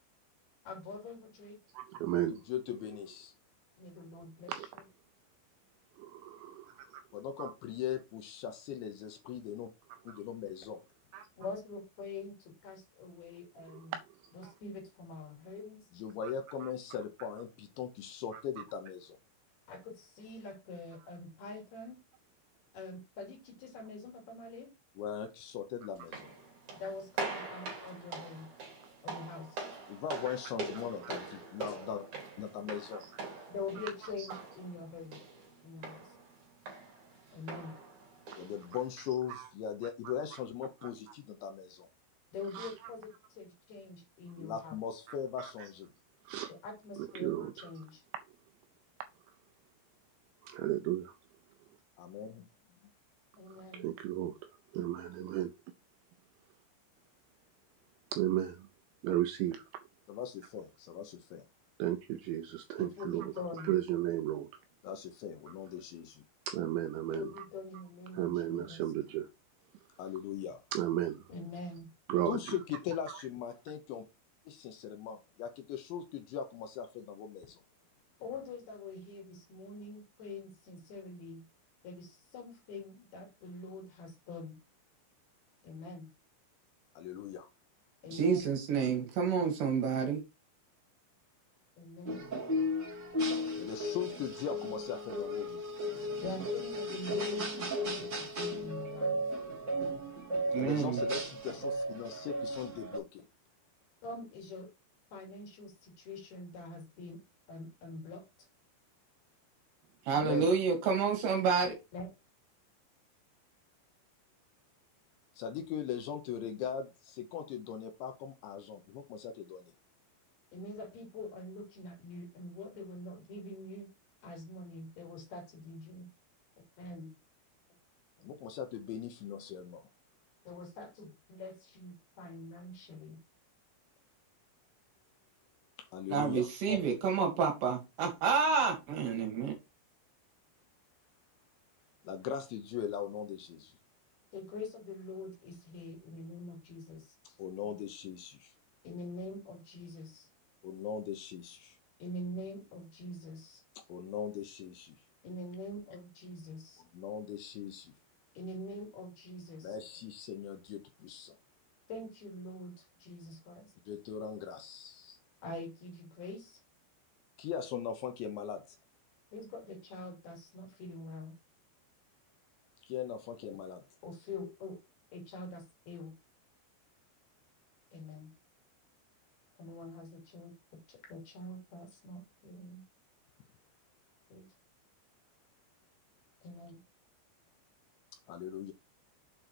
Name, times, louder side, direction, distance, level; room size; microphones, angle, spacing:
voice 1, 0.6-1.6 3.8-4.6 11.4-13.9 14.3-15.9 19.7-22.0 22.7-24.7 26.7-28.5 29.0-29.6 33.5-35.2 35.6-36.1 37.3-37.8 42.3-44.7 46.5-48.0 53.4-53.9 62.8-63.7 67.1-68.8 71.3-71.9 78.2-81.4 81.8-84.5 85.6-86.1 88.0-88.5 91.8-92.2 96.2-99.2 104.0-104.7 105.1-107.2 107.5-108.2 111.9-112.1 120.5-123.9 124.2-126.1 126.8-127.2 128.2-128.4 130.4-133.2 136.7-136.8 144.3-147.1 148.8-150.3 152.0-153.6 155.2-156.8 158.3-159.8 161.9-163.7 165.4-166.6 169.3-171.3 174.0-174.8 175.1-176.1 177.9-178.3 179.6-180.5 180.9-182.8 184.3-184.5 186.4-186.8, left 2 dB, 55° left, 4.3 m, -45 dB
voice 2, 1.7-2.4 4.5-4.7 6.0-7.0 7.4-7.5 10.1-10.2 11.1-11.3 13.7-14.0 14.4-14.5 16.2-16.3 16.6-16.7 18.3-18.4 30.3-30.4 31.0-31.1 33.8-33.9 34.2-34.4 39.0-39.5 40.3-40.4 42.5-42.7 45.4-45.7 46.3-46.5 47.0-47.8 50.4-51.2 53.7-55.5 58.1-58.7 59.0-59.7 61.8-64.5 66.5-67.4 68.1-69.3 70.7-71.3 72.1-72.6 73.1-73.2, right 13 dB, 85° right, 2.6 m, -35 dB
voice 3, 2.5-3.3 7.1-9.7 10.1-10.8 15.9-19.2 25.0-26.3 29.9-32.1 32.4-33.5 38.4-41.9 44.4-45.9 52.0-52.5 60.1-61.4 64.8-66.2 70.0-70.6 72.3-74.1 74.5-77.6 87.0-87.5 93.6-95.9 100.6-103.2 110.1-110.5 115.3-119.7 128.2-129.9 135.8-136.5 142.0-143.8 147.3-148.5 150.6-151.8 153.8-155.0 156.9-157.9 159.6-161.4 163.9-165.2 167.4-168.8 172.9-173.8 188.3-188.7, left 8 dB, 75° left, 2.9 m, -40 dB
sound 1, 26.0-39.0, right 3 dB, 45° right, 3.6 m, -44 dB
voice 4, 88.1-90.2 100.5-101.0 110.1-111.8 136.1-139.6, right 5 dB, 65° right, 3.5 m, -29 dB
sound 2, 92.0-103.0, equal, 20° right, 2.1 m, -35 dB
7.8 x 4.7 x 4.3 m
omnidirectional pair, 5.7 m